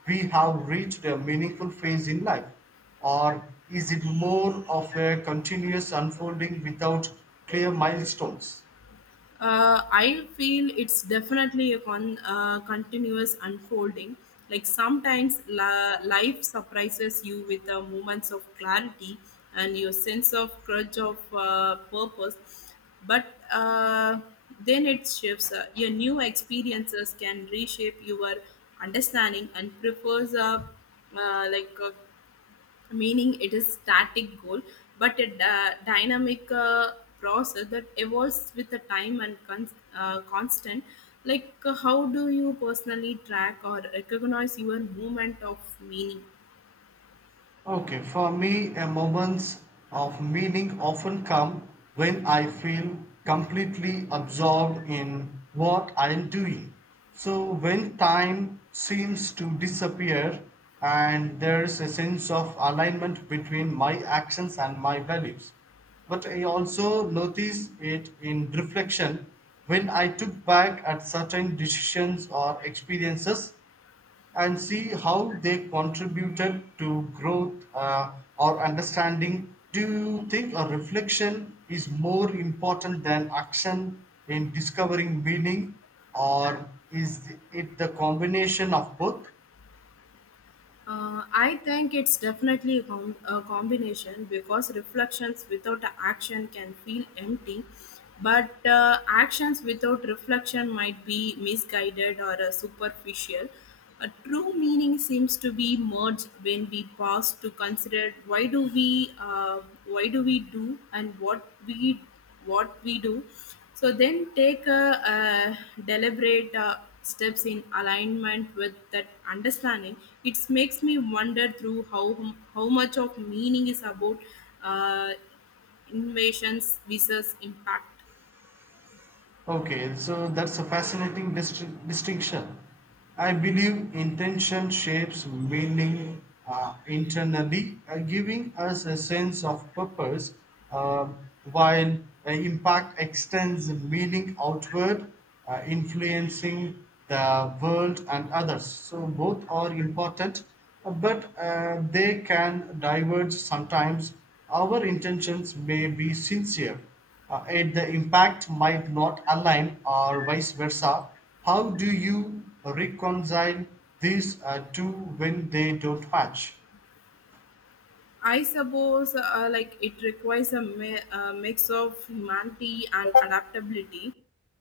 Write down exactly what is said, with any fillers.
we have reached a meaningful phase in life? Or is it more of a continuous unfolding without clear milestones? Uh, I feel it's definitely a con- uh, continuous unfolding. Like sometimes la- life surprises you with uh, moments of clarity and your sense of grudge of uh, purpose, but uh, then it shifts. Uh, your new experiences can reshape your understanding and prefers a uh, like uh, meaning it is static goal but a dy- dynamic uh, process that evolves with the time and con- uh, constant. Like uh, how do you personally track or recognize your movement of meaning? Okay, for me, a moments of meaning often come when I feel completely absorbed in what I am doing. So, when time seems to disappear and there's a sense of alignment between my actions and my values. But I also notice it in reflection when I took back at certain decisions or experiences and see how they contributed to growth uh, or understanding. Do you think a reflection is more important than action in discovering meaning, or is it the combination of both? Uh, I think it's definitely a, com- a combination because reflections without action can feel empty, but uh, actions without reflection might be misguided or uh, superficial. A true meaning seems to be merged when we pause to consider why do we uh, why do we do and what we what we do. So then take a, a deliberate uh, steps in alignment with that understanding. It makes me wonder through how how much of meaning is about uh, innovations versus impact. Okay, so that's a fascinating dist- distinction. I believe intention shapes meaning uh, internally, uh, giving us a sense of purpose, uh, while uh, impact extends meaning outward, uh, influencing the world and others. So both are important, uh, but uh, they can diverge sometimes. Our intentions may be sincere, uh, and the impact might not align, or vice versa. How do you reconcile these uh, two when they don't match? I suppose uh, like it requires a, mi- a mix of humanity and adaptability.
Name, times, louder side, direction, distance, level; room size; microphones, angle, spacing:
voice 1, 0.1-2.5 3.0-7.1 7.5-8.6 47.6-49.6 49.9-56.7 57.2-60.4 60.8-65.5 66.1-69.2 69.7-73.5 74.3-79.5 79.7-84.0 84.3-85.7 86.1-89.2 129.5-132.7 133.2-140.3 140.7-141.2 141.5-145.1 145.5-146.7 147.1-150.4 150.8-154.1 154.5-156.8 157.3-161.1 161.4-163.7 164.0-166.5, right 1 dB, 10° right, 1.1 m, -27 dB
voice 2, 9.4-14.1 14.5-19.2 19.5-22.3 23.0-24.2 24.6-28.4 28.8-30.6 31.1-31.9 32.9-34.6 35.0-36.9 37.2-39.7 39.9-40.8 41.3-45.6 45.8-46.2 86.4-86.6 90.9-97.6 98.2-103.5 104.0-112.0 112.5-113.2 113.8-116.8 117.2-119.9 120.2-124.2 124.6-125.2 125.9-126.6 126.9-127.8 144.7-144.8 160.1-160.3 168.2-174.1, left 6 dB, 90° left, 0.7 m, -27 dB
24.0 x 21.0 x 2.4 m
head